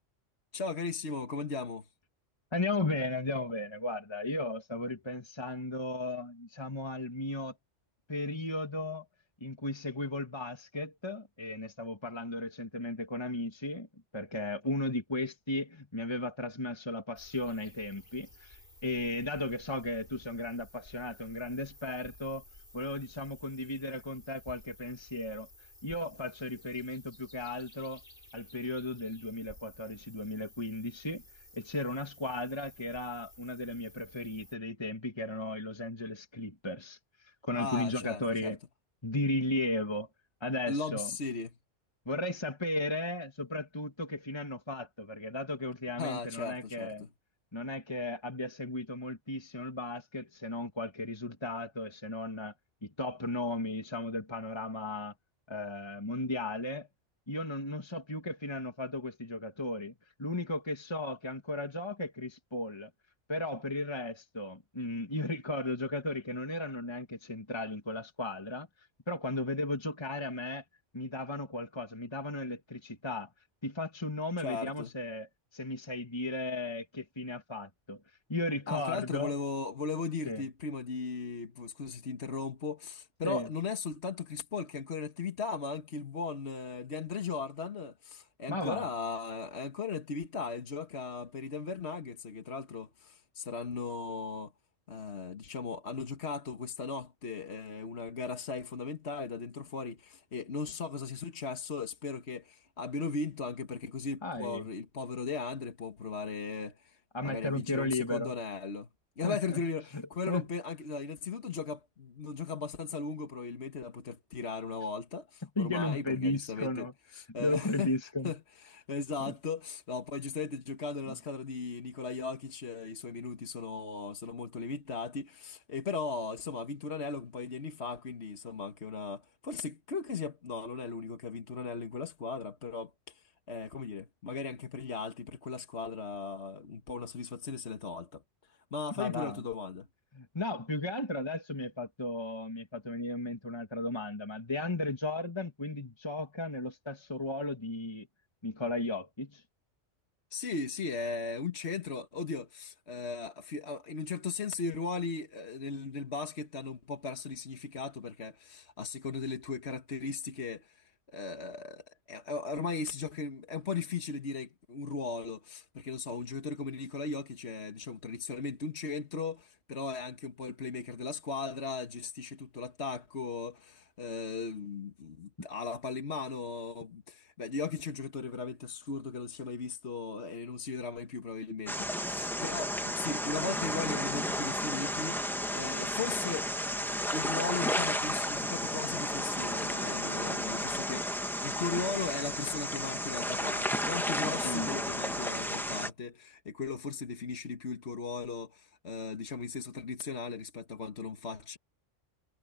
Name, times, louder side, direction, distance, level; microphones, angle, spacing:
voice 1, 0.5-1.9 37.5-38.6 40.7-41.5 46.0-47.1 74.4-74.9 78.7-94.5 94.9-108.9 109.2-116.9 117.1-117.9 118.2-139.9 150.3-186.5 187.1-201.6, left 5 dB, 60° left, 1.8 m, -37 dB
voice 2, 2.5-7.5 8.1-9.1 9.4-13.9 14.1-22.4 22.7-25.5 25.8-28.0 28.3-31.2 31.5-37.0 37.4-38.6 39.0-40.1 40.4-41.1 42.1-47.0 47.5-52.5 52.8-55.1 55.5-56.9 57.3-59.9 60.2-62.9 63.3-68.7 69.1-70.6 70.9-73.3 73.6-78.0 78.3-79.3 80.3-80.4 83.2-83.5 88.5-88.9 104.2-104.7 107.1-108.3 109.2-109.6 109.9-110.4 115.6-116.9 117.4-118.3 119.2-119.3 139.0-139.4 140.1-148.1 148.4-149.4 194.4-194.7, left 2 dB, 20° left, 1.9 m, -35 dB
sound 1, 17.1-34.5, left 1 dB, 45° left, 6.5 m, -55 dB
sound 2, 181.7-195.9, equal, ahead, 1.0 m, -33 dB
omnidirectional pair, 1.3 m